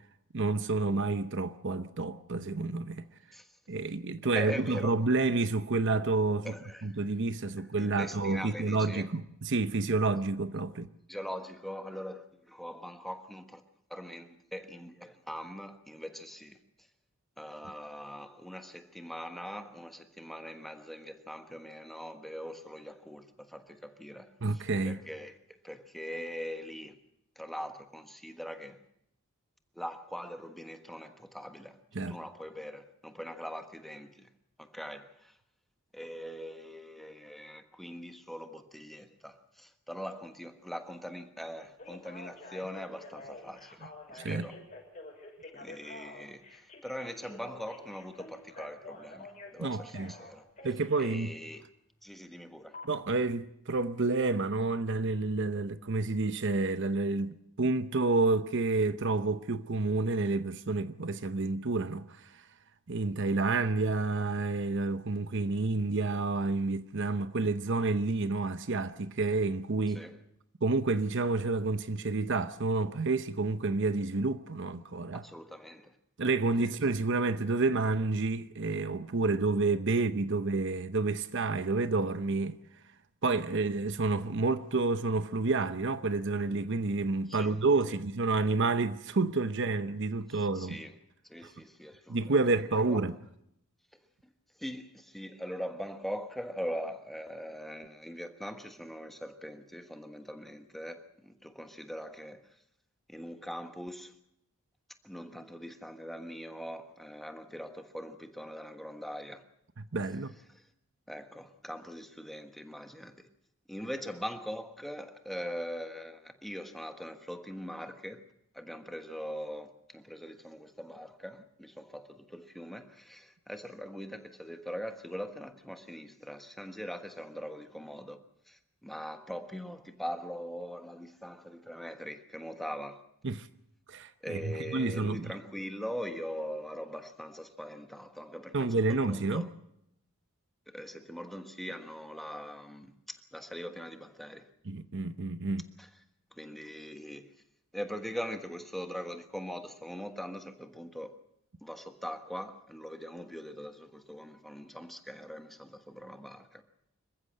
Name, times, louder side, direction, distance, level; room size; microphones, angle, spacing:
voice 1, 0.3-3.0 3.7-6.5 6.8-10.9 24.4-25.0 31.9-32.2 44.2-44.4 49.6-50.1 50.6-51.3 52.9-62.4 62.9-70.0 70.6-75.2 76.2-82.6 83.2-90.8 91.4-91.5 92.1-93.1 109.8-110.3 133.2-133.5 133.9-135.3 138.5-139.5 144.7-145.7, right 3 dB, 55° right, 0.8 m, -29 dB
voice 2, 4.3-4.9 6.4-7.0 7.6-9.1 11.1-13.6 13.9-16.9 17.4-25.4 25.6-27.0 27.3-28.8 29.7-31.8 32.1-34.3 34.6-35.4 35.9-44.6 45.5-50.5 51.0-51.7 52.0-52.8 69.9-70.2 75.1-75.9 76.6-76.7 87.3-87.5 87.9-88.0 90.3-90.9 91.2-92.2 92.8-93.2 94.6-102.4 103.1-104.1 105.0-109.4 110.5-110.6 111.1-113.3 113.7-118.2 118.5-128.2 128.5-133.0 134.2-139.5 140.7-144.5 145.8-145.9 146.3-147.3 147.7-151.2 151.6-156.6, equal, ahead, 1.4 m, -42 dB
Telephone, 41.6-51.2 52.7-52.9, left 2 dB, 35° left, 6.1 m, -48 dB
26.0 x 15.0 x 7.6 m
head